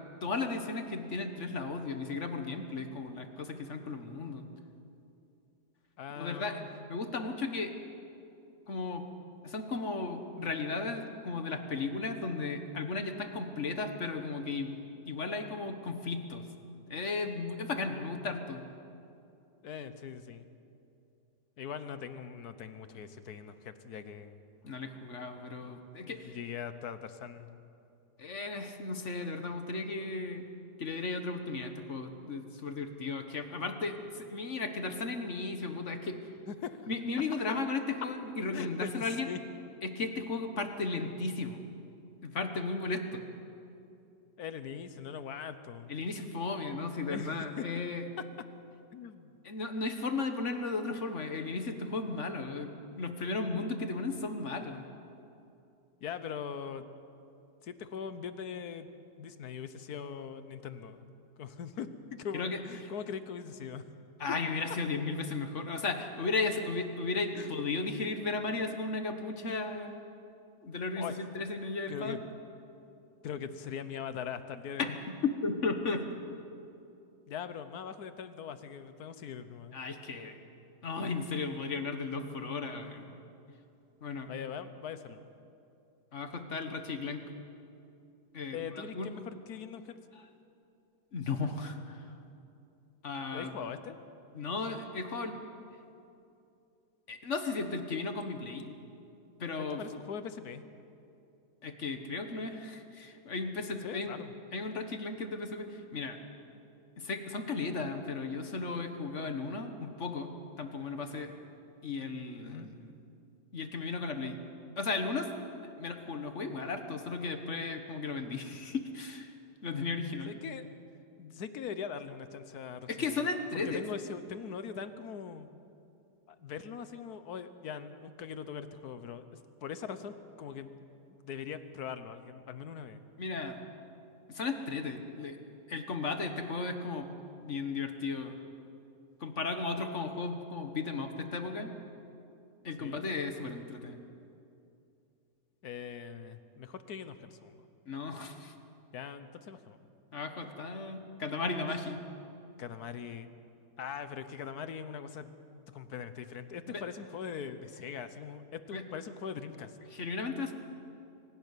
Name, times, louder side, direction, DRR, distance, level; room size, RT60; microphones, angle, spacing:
voice 1, 0.0-4.4 6.2-6.6 6.9-7.7 8.7-9.1 9.4-14.8 15.1-16.4 16.9-18.6 24.6-26.3 28.2-30.5 30.8-36.2 36.9-39.3 39.8-41.6 42.2-43.2 45.9-48.0 49.4-54.8 62.3-62.6 64.2-70.0 70.6-72.2 74.9-75.0 75.2-76.1 79.7-80.3 80.8-83.1 84.0-84.3 86.1-87.2 88.3-89.1 91.1-92.1 93.0-93.5 94.3-95.4 97.1-98.7 99.4-99.8 101.6-104.2 104.5-106.2 107.0-111.3 111.8-112.9 113.5-114.4 114.8-115.3 115.6-119.3 119.6-120.4 122.9-123.8 133.2-133.6 134.3-135.4 135.7-137.1 137.4-138.3 139.2-141.7 142.6-144.0 147.9-148.5 150.1-152.0 156.7-156.8 158.7-158.8 159.9-160.5, left 3 dB, 45° left, 7 dB, 1.5 m, -35 dB
voice 2, 6.0-6.7 19.6-20.5 21.6-24.4 25.6-25.7 26.0-27.5 36.5-36.9 37.4-37.5 38.5-39.4 40.0-40.1 44.4-45.9 47.1-47.6 48.9-49.3 56.0-56.8 57.6-58.9 59.2-63.8 67.3-67.5 71.0-71.1 71.9-72.2 73.2-74.9 77.3-79.8 84.3-85.3 88.5-90.0 93.3-94.0 99.7-100.6 103.8-104.3 112.4-112.7 120.3-120.7 121.2-123.3 123.5-125.5 126.3-129.2 129.6-130.7 131.1-133.0 142.8-143.0 145.6-147.6 148.9-149.8 151.7-151.9 152.6-153.3 153.8-159.8, left 7 dB, 65° left, 11 dB, 1.4 m, -41 dB
24.0 x 12.0 x 9.6 m, 2.7 s
omnidirectional pair, 1.8 m